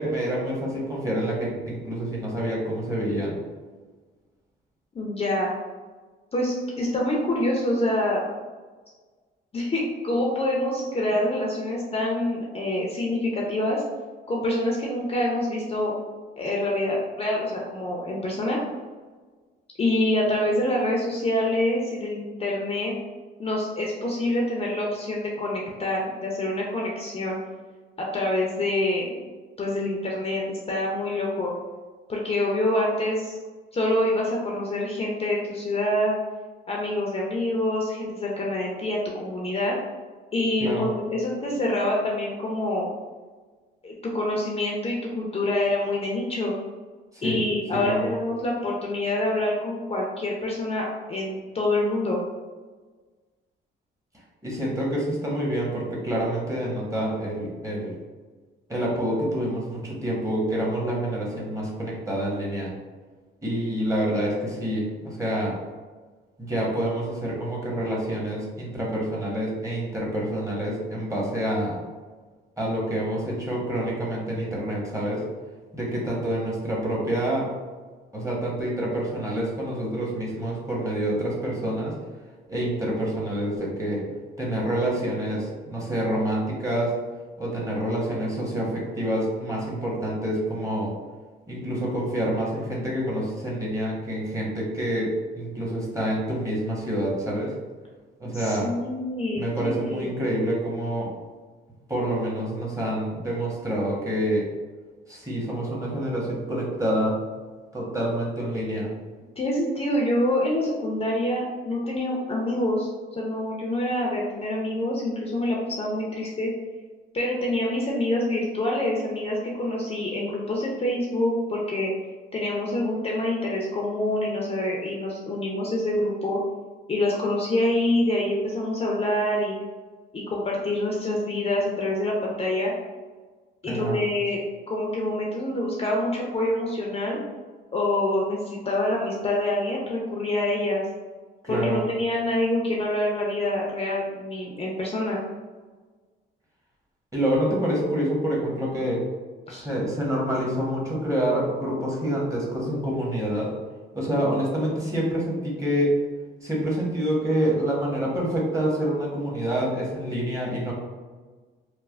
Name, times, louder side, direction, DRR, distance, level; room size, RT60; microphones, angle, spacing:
voice 1, 0.0-3.4 40.6-40.9 47.1-47.4 47.7-48.0 54.4-57.9 58.7-62.7 63.4-65.6 66.4-71.8 72.6-75.2 75.7-77.5 78.1-82.0 82.5-84.1 84.4-87.0 87.4-91.0 91.5-97.5 98.2-98.7 99.3-101.1 101.9-104.5 105.1-107.2 107.7-108.9 133.6-134.0 141.4-141.8 147.1-149.0 149.5-153.5 153.9-156.0 156.4-160.7, right 1 dB, 15° right, -4 dB, 0.9 m, -27 dB
voice 2, 4.9-5.5 6.3-8.2 9.5-13.8 14.3-15.9 16.4-18.6 19.8-22.9 23.4-27.4 28.0-29.2 29.6-31.5 32.1-33.4 33.7-36.1 36.7-39.8 40.3-42.9 43.8-46.5 47.2-52.2 98.3-100.1 109.4-116.5 117.1-121.9 122.3-126.4 126.9-129.5 130.1-132.7 133.6-137.2 137.7-140.8 141.5-145.2 149.5-149.7, left 1 dB, 30° left, -3 dB, 0.5 m, -26 dB
3.2 x 2.0 x 2.3 m, 1.4 s
cardioid pair, 90°, 20 cm